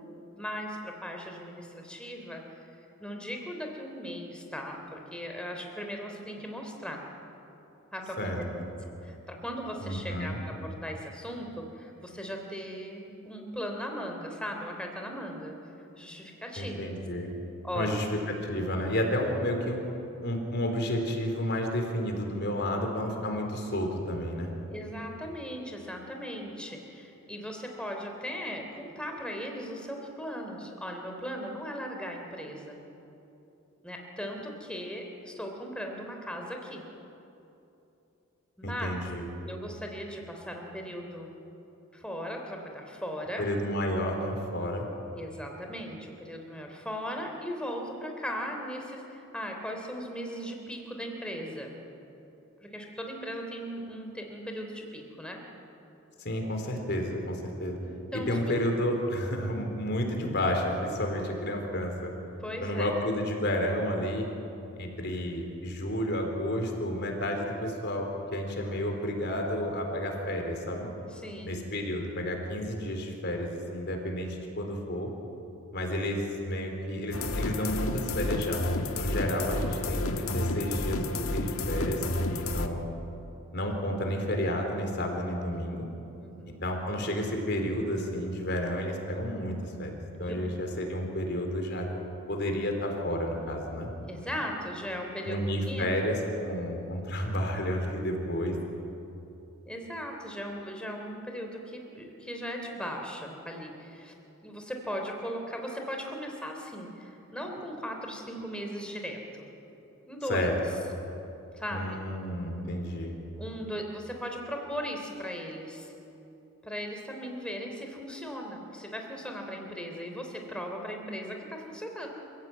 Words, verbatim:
Mais pra parte administrativa, não digo daqui um mês, tá, porque eu acho que primeiro você tem que mostrar a tua Certo. competência, pra quando você chegar Uhum. pra abordar esse assunto, você já ter um plano na manga, sabe, uma carta na manga, justificativas. Entendi. Uma Olha justificativa, né, e até um meio que um um objetivo mais definido do meu lado pra não ficar muito solto também, né. Exatamente, exatamente. E você pode até contar pra eles os seus planos: "Olha, meu plano não é largar a empresa, né, tanto que estou comprando uma casa aqui" "mas Entendi. eu gostaria de passar um período fora, trabalhar fora" Período maior, né, fora. Exatamente, um período maior fora e volto pra cá nesses ah, quais são os meses de pico da empresa? Porque acho que toda empresa tem um um te um período de pico, né. Sim, com certeza, com certeza. E Então tem se um você período muito de baixa, principalmente aqui na França. Pois Quando vai é. o período de verão ali, entre julho, agosto, metade do pessoal que a gente é meio obrigado a pegar férias, sabe, Sim. nesse período, pegar quinze dias de férias, assim, independente de quando for, mas eles meio que eles eles dão muitas férias já. No geral, a gente tem trinta e seis dias úteis de férias que não não conta nem feriado, nem sábado, nem domingo. Uhum. Então, quando chega esse período, assim, de verão, eles pegam muitas férias. Então ele já seria um período já que poderia estar fora, no caso, né. Exato, já é um período Unir que férias com com trabalho ali depois. Exato, já é um já é um período que que já é de baixa, ali. E você pode colocar você pode começar assim, não com quatro, cinco meses direto, com Certo. dois, sabe. Hum, entendi. um, doi você pode propor isso pra eles, pra eles também verem se funciona, se vai funcionar pra empresa e você prova pra empresa que tá funcionando.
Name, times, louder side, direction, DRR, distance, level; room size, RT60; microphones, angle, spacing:
voice 1, 0.4-2.4 3.0-7.0 7.9-8.4 8.8-15.6 16.0-17.0 17.6-18.0 24.7-32.8 33.8-36.9 38.6-39.0 39.4-41.3 41.9-43.5 45.2-51.7 52.6-55.4 58.1-58.4 62.4-62.9 71.1-71.6 82.2-82.7 86.2-86.6 90.2-90.4 94.1-95.4 95.6-95.9 99.6-104.1 104.4-109.5 110.1-110.5 111.5-112.0 113.3-115.9 116.6-122.1, equal, 5° left, 2 dB, 3.3 m, -38 dB
voice 2, 8.2-8.7 9.8-10.4 16.6-17.3 17.7-19.8 20.2-24.5 38.6-39.3 43.4-44.8 56.2-57.8 58.1-62.1 62.6-64.3 64.8-70.9 71.5-75.1 75.7-78.6 78.9-82.8 83.5-85.8 86.6-89.9 90.2-91.9 92.3-93.9 95.3-98.6 110.3-110.5 111.7-113.1, equal, 50° left, 3 dB, 4.0 m, -31 dB
sound 1, 77.1-82.7, left 2 dB, 80° left, 1.5 m, -30 dB
28.5 x 16.0 x 9.2 m, 2.9 s
head